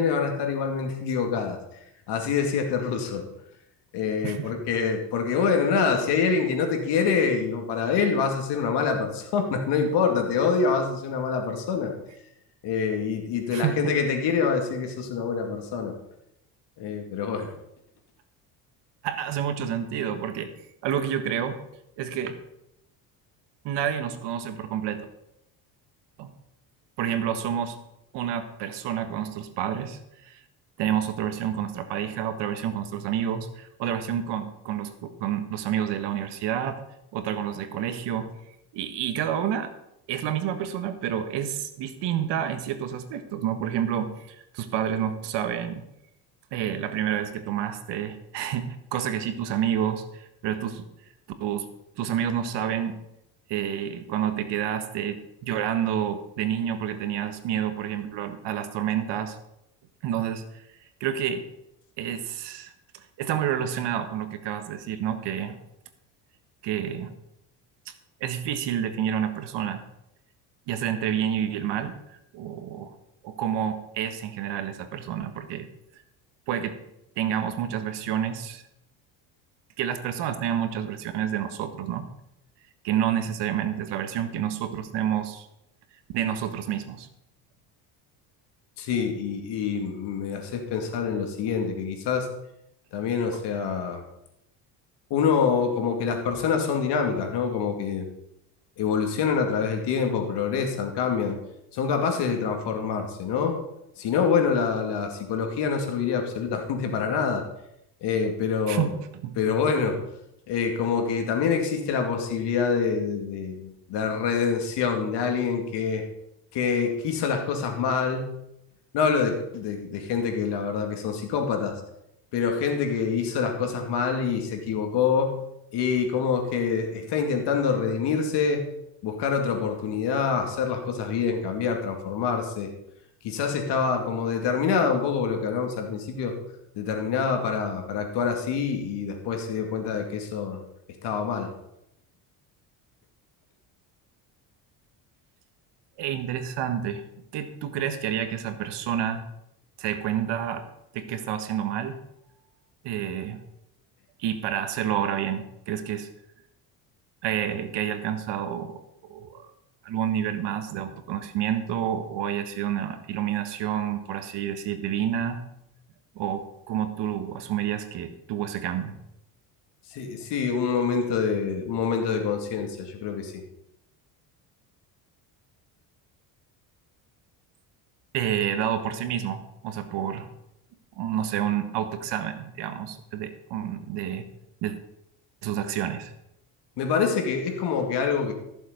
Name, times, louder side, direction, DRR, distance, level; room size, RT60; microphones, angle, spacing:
voice 1, 0.0-1.6 2.1-3.3 3.9-11.9 12.6-15.9 16.8-17.5 88.8-92.3 92.9-94.0 95.1-98.1 98.8-101.4 101.7-103.6 104.0-107.4 108.0-108.9 109.4-110.0 110.5-116.1 116.5-118.3 118.9-121.8 122.3-125.4 125.7-128.7 129.0-132.7 133.2-136.4 136.7-140.6 141.0-141.5 169.9-173.4 186.8-188.3, left 6 dB, 65° left, 4 dB, 2.5 m, -26 dB
voice 2, 13.5-13.9 19.0-20.5 20.8-21.6 22.0-22.4 23.6-25.1 26.2-26.3 27.0-27.8 28.1-30.4 30.8-36.8 37.1-38.3 38.7-39.7 40.1-45.8 46.5-50.8 51.4-51.7 52.0-53.0 53.5-59.4 60.0-60.6 61.0-61.4 62.0-65.6 66.6-67.1 67.9-68.0 68.2-69.8 70.7-72.9 73.2-75.7 76.5-76.7 77.2-78.6 79.8-82.1 82.8-85.5 86.1-87.1 108.7-108.9 109.2-109.4 146.0-147.0 147.3-149.3 149.8-150.7 150.9-152.0 152.8-153.4 154.2-156.1 157.2-159.5 159.8-165.4 166.1-169.0 178.1-180.3 181.0-184.3 184.6-184.7 185.4-186.1, right 10 dB, 70° right, 9 dB, 1.5 m, -29 dB
14.5 x 7.1 x 5.2 m, 0.83 s
supercardioid pair, 95°, 44 cm